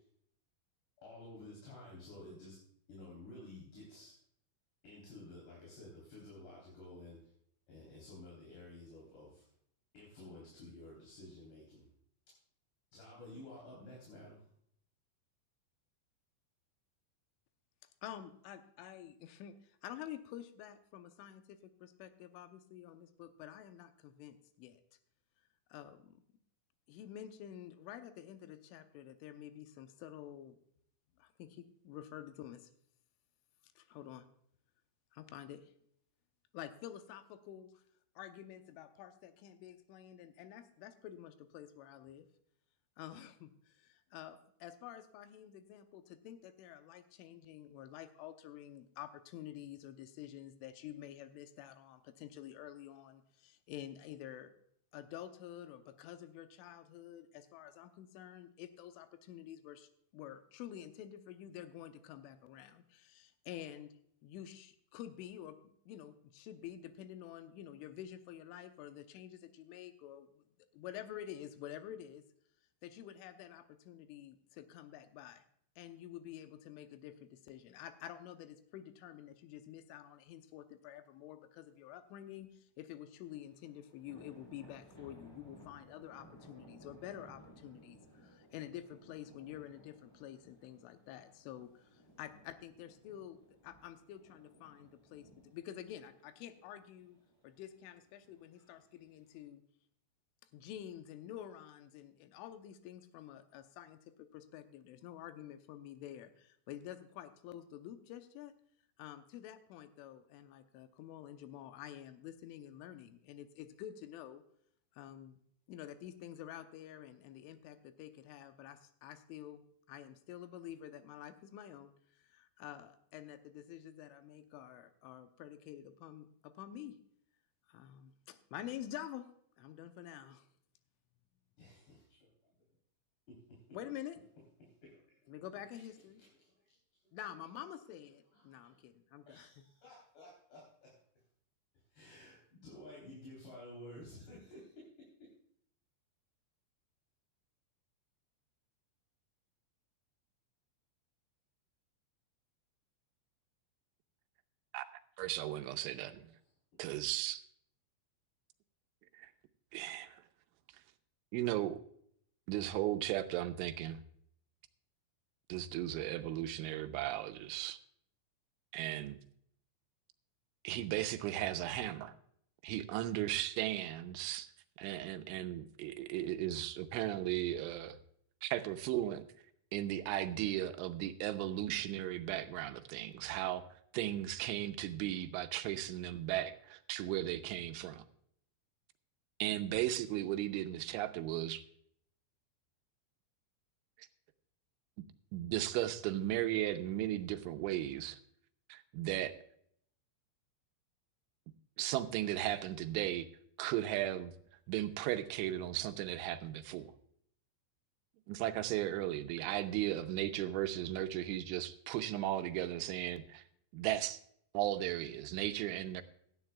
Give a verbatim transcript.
all over this time. So it just, you know, really gets into the, like I said, the physiological and, and, and some other areas of, of influence to your decision making. Java, you are up next, madam. Um, I I I don't have any pushback from a scientific perspective, obviously, on this book, but I am not convinced yet. Um, he mentioned right at the end of the chapter that there may be some subtle, I think he referred to them as, hold on, I'll find it, like philosophical arguments about parts that can't be explained, and, and that's that's pretty much the place where I live. Um, uh, as far as Fahim's example, to think that there are life-changing or life-altering opportunities or decisions that you may have missed out on potentially early on in either adulthood or because of your childhood, as far as I'm concerned, if those opportunities were were truly intended for you, they're going to come back around. And you sh could be, or, you know, should be, depending on, you know, your vision for your life or the changes that you make or whatever it is, whatever it is, that you would have that opportunity to come back by and you would be able to make a different decision. I, I don't know that it's predetermined that you just miss out on it henceforth and forevermore because of your upbringing. If it was truly intended for you, it will be back for you. You will find other opportunities or better opportunities in a different place when you're in a different place and things like that. So I, I think there's still, I, I'm still trying to find the place, because again, I, I can't argue or discount, especially when he starts getting into genes and neurons and, and all of these things from a, a scientific perspective. There's no argument for me there, but it doesn't quite close the loop just yet. Um, to that point though, and like uh, Kamal and Jamal, I am listening and learning, and it's it's good to know, um, you know, that these things are out there and, and the impact that they could have. But I, I still, I am still a believer that my life is my own, uh, and that the decisions that I make are are predicated upon upon me. Um, my name's Java. I'm done for now. Wait a minute. Let me go back in history. Nah, my mama said. Nah, I'm kidding. I'm done. Dwight, you get final words. First, I wasn't gonna say nothing because, you know, this whole chapter, I'm thinking, this dude's an evolutionary biologist, and he basically has a hammer. He understands and and is apparently uh, hyper fluent in the idea of the evolutionary background of things, how things came to be by tracing them back to where they came from. And basically what he did in this chapter was discuss the myriad, many different ways that something that happened today could have been predicated on something that happened before. It's like I said earlier, the idea of nature versus nurture, he's just pushing them all together and saying that's all there is, nature and nurture.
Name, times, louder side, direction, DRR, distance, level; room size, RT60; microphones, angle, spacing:
voice 1, 1.0-2.6 2.9-4.1 4.8-7.3 7.7-9.5 9.9-11.9 12.9-14.5 131.6-132.2 133.3-133.8 134.6-135.3 135.7-137.0 138.3-138.8 139.3-140.9 141.9-145.3 156.7-156.8, left 1 dB, 60° left, -4 dB, 5.6 m, -53 dB
voice 2, 18.0-24.8 25.7-26.2 26.9-30.6 31.2-32.7 33.8-34.3 35.1-35.7 36.5-37.8 38.2-42.3 43.0-54.5 54.9-70.4 70.7-72.2 72.8-75.4 75.8-93.4 93.6-97.2 97.4-99.6 100.5-108.5 109.0-114.4 114.9-115.4 115.7-127.0 127.7-129.3 129.6-130.5 133.7-134.2 135.3-136.2 137.1-139.7, left 11 dB, 90° left, 9 dB, 3.3 m, -49 dB
sound 1, 83.1-99.5, equal, 5° left, 2.8 m, -61 dB
voice 3, 155.2-156.3 156.8-157.4 159.1-159.3 159.7-160.2 161.3-161.8 162.5-164.0 165.5-167.8 168.7-169.2 170.6-172.1 172.6-174.5 174.8-178.0 178.4-179.3 179.7-183.7 183.9-188.0 189.4-191.6 195.3-198.2 198.7-199.4 201.8-203.3 203.6-204.3 204.7-206.9 208.3-213.4 213.7-214.2 214.5-216.0, right 13 dB, 90° right, 9 dB, 3.2 m, -36 dB
17.0 x 13.0 x 2.3 m, 0.67 s
omnidirectional pair, 5.4 m